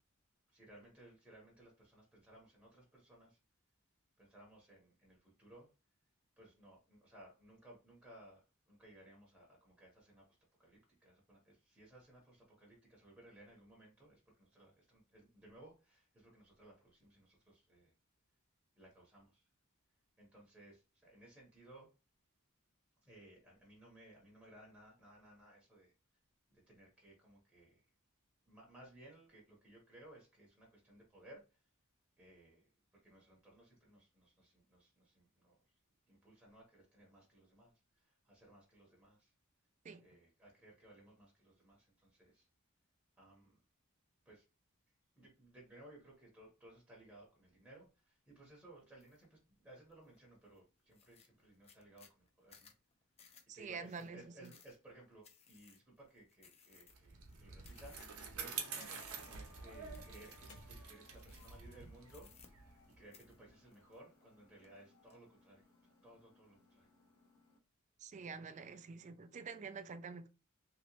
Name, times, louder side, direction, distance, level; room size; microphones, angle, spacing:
voice 1, 0.5-3.4 4.2-5.7 6.4-10.3 10.6-17.9 18.8-19.5 20.2-21.9 23.0-25.9 26.5-27.9 28.4-31.7 32.2-35.7 36.1-39.3 40.0-42.5 43.2-43.6 44.2-44.5 45.2-52.7 53.5-62.6 63.0-66.9, right 1 dB, 5° right, 0.9 m, -60 dB
sound 1, 49.0-49.3 49.7-50.2 50.6-50.7 50.9-58.3 58.7-59.5 59.9-60.5 61.1-61.7 62.0-62.9 63.1-64.3 64.6-65.2, left 6 dB, 30° left, 0.5 m, -64 dB
voice 2, 53.5-54.2 68.0-70.3, right 5 dB, 35° right, 0.4 m, -47 dB
Bicycle, 56.8-63.5, right 5 dB, 70° right, 0.8 m, -48 dB
sound 2, 58.4-67.6, left 3 dB, 85° left, 1.0 m, -65 dB
3.0 x 2.9 x 2.9 m
head